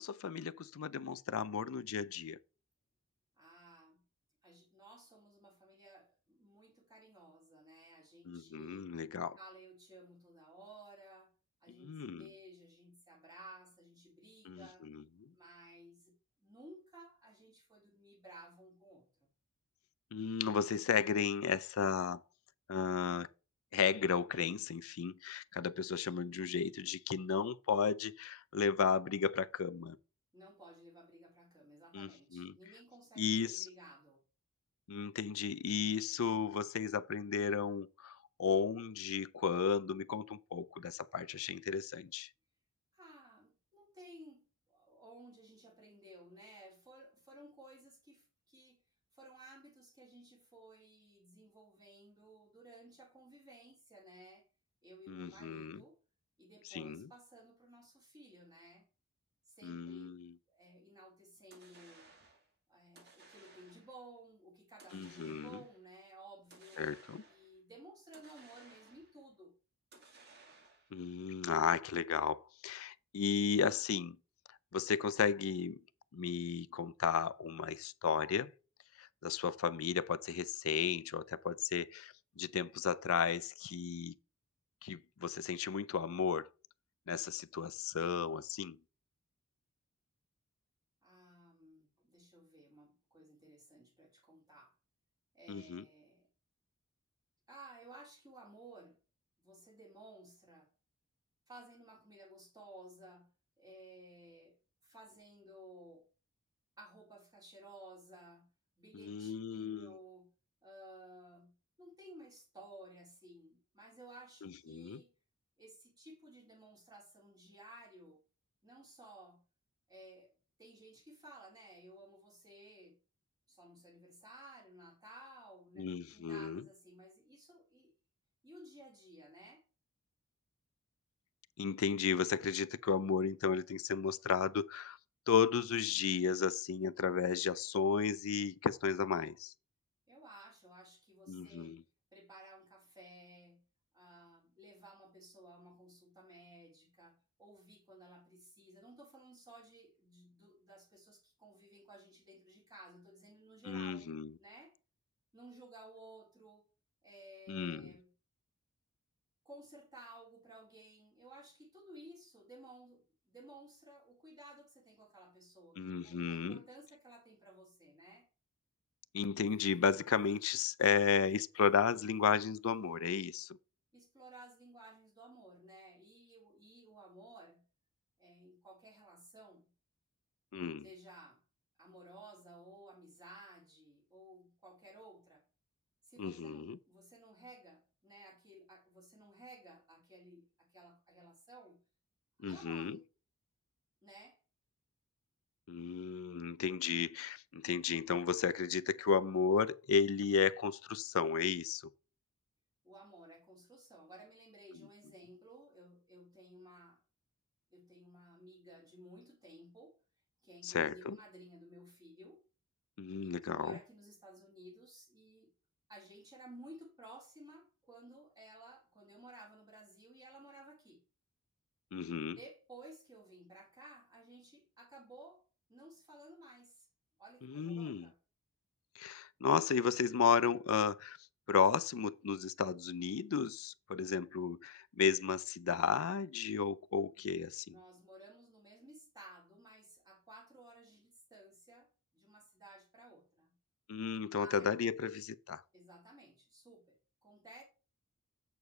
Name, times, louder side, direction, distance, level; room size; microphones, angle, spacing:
voice 1, 0.0-2.4 8.3-9.4 11.8-12.3 14.5-15.0 20.1-22.2 22.7-23.3 23.7-30.0 31.9-32.5 33.2-33.7 34.9-42.3 55.1-55.8 56.7-57.0 59.6-60.3 64.9-65.6 66.8-67.2 70.9-74.2 74.7-75.8 76.1-78.5 79.0-84.1 84.8-86.5 87.1-88.8 95.5-95.8 108.9-109.9 114.4-115.0 125.8-126.6 131.6-135.0 135.3-139.5 141.3-141.8 153.7-154.3 157.5-157.9 165.8-166.6 169.1-173.6 180.5-180.9 186.2-186.8 192.4-193.0 195.7-201.8 210.6-211.2 213.0-213.8 221.9-222.4 227.5-228.1 229.0-231.2 231.5-237.7 243.9-245.6, left 6 dB, 80° left, 0.4 m, -34 dB
voice 2, 3.4-4.0 4.4-8.9 9.3-11.3 11.6-14.9 15.3-19.3 30.3-34.2 42.9-48.8 49.1-54.4 54.8-56.0 56.4-58.9 59.5-60.2 60.5-62.1 62.7-66.8 67.2-69.5 91.0-94.7 95.3-96.3 97.5-99.0 99.4-100.7 101.5-103.3 103.6-104.6 104.8-106.1 106.8-108.5 108.8-110.3 110.6-111.5 111.8-115.1 115.6-118.2 118.6-119.4 119.9-120.3 120.6-123.0 123.5-127.9 128.4-129.6 140.1-141.8 142.1-143.6 143.9-154.1 154.4-154.7 155.3-156.6 157.0-158.1 159.4-168.3 173.9-177.6 178.2-179.7 180.8-181.4 181.8-185.4 186.0-191.8 192.4-193.1 194.0-194.4 202.8-207.0 207.7-210.0 210.4-212.4 213.2-215.5 215.9-221.0 222.4-225.4 225.7-226.9 227.2-228.2 237.7-243.5 244.3-244.8 245.7-247.6, right 1 dB, 20° right, 3.8 m, -56 dB
sound 1, 61.5-62.5 63.0-64.0 64.8-65.8 66.5-67.6 68.1-69.2 69.9-71.0, right 3 dB, 45° right, 2.1 m, -60 dB
8.1 x 6.9 x 3.2 m
head